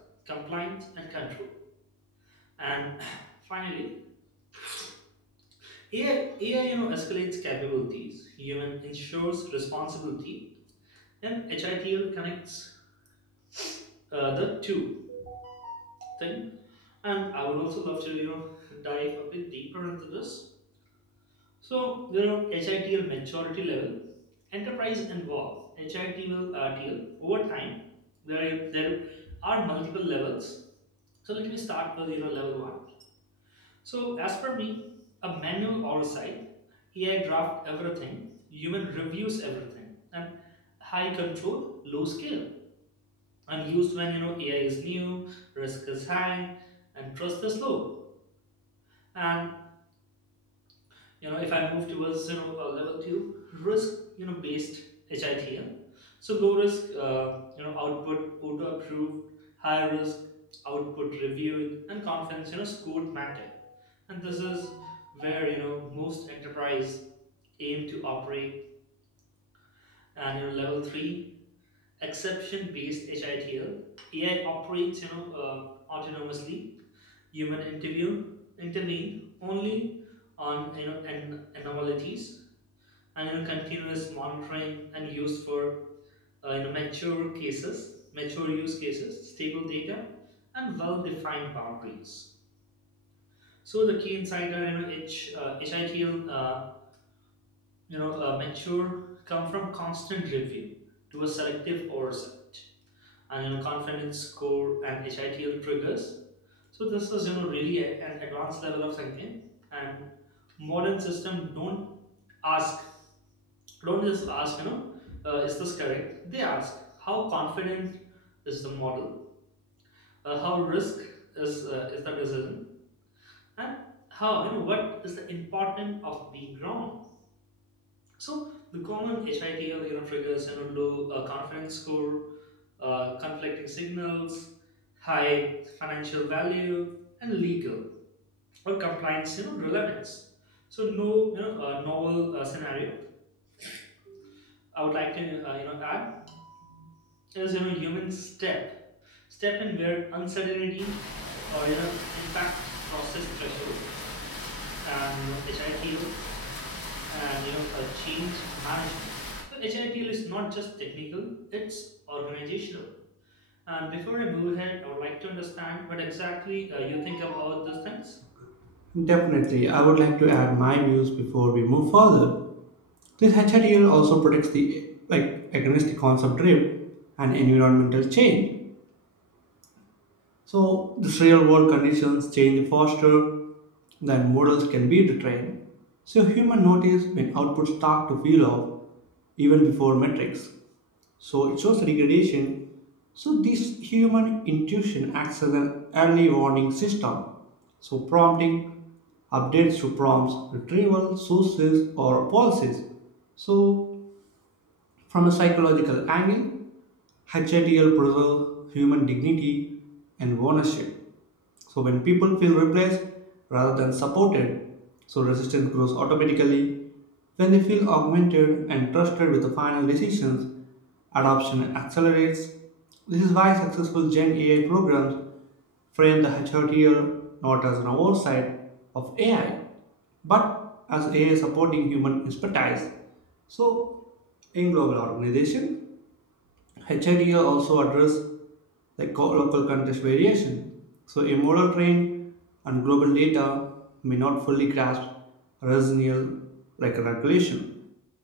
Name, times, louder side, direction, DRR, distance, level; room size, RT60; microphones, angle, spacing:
voice 1, 0.3-1.5 2.6-3.2 3.5-3.9 4.5-4.9 5.6-10.4 10.9-12.7 13.5-13.8 14.1-16.4 17.0-20.4 21.6-24.0 24.5-27.7 28.2-30.5 31.2-32.7 33.5-34.8 35.2-36.4 36.9-38.2 38.5-40.3 40.8-42.5 43.5-46.5 46.9-47.9 49.1-49.5 50.9-53.9 54.2-54.8 55.1-55.7 56.0-59.1 59.6-60.2 60.6-63.7 64.1-67.0 67.6-68.5 70.2-71.2 72.0-76.6 77.0-78.2 78.6-79.1 79.4-79.8 80.4-82.4 83.2-85.8 86.4-87.9 88.1-90.0 90.5-92.2 93.6-96.6 97.9-99.0 99.3-100.7 101.1-102.6 103.0-106.1 106.8-109.3 109.7-110.0 110.6-111.8 112.4-112.9 113.8-116.7 117.0-117.9 118.5-119.1 120.0-122.6 123.2-123.8 124.1-126.9 128.2-128.4 128.7-132.3 132.8-134.4 135.0-136.9 137.2-137.9 138.6-140.2 140.7-142.9 143.6-143.8 144.1-146.9 147.3-148.6 149.0-150.9 151.5-153.8 154.8-156.1 157.1-159.1 159.5-162.9 163.7-168.2, equal, 40° right, -2 dB, 1.2 m, -32 dB
sound 1, 150.8-159.4, left 1 dB, 70° left, 1.0 m, -37 dB
voice 2, 168.9-172.3 173.2-174.8 175.1-175.3 175.5-176.6 177.2-178.5 180.5-183.2 184.0-185.5 186.1-188.6 189.4-190.5 191.2-192.5 193.2-195.7 195.9-197.2 197.9-198.6 199.3-202.8 203.4-203.8 205.1-206.5 207.3-208.4 208.7-209.6 210.2-210.9 211.8-213.0 213.5-214.5 215.1-216.7 217.4-220.4 221.1-222.5 223.1-225.1 226.0-227.1 227.4-228.5 228.9-229.5 230.2-230.5 230.9-232.8 233.6-233.8 234.5-235.7 236.8-238.2 239.0-240.7 241.2-242.1 242.6-243.6 244.0-245.0 245.6-246.3 246.8-247.6, right 2 dB, 60° right, 3 dB, 0.7 m, -21 dB
5.4 x 2.9 x 2.8 m, 0.78 s
wide cardioid pair, 155°, 36 cm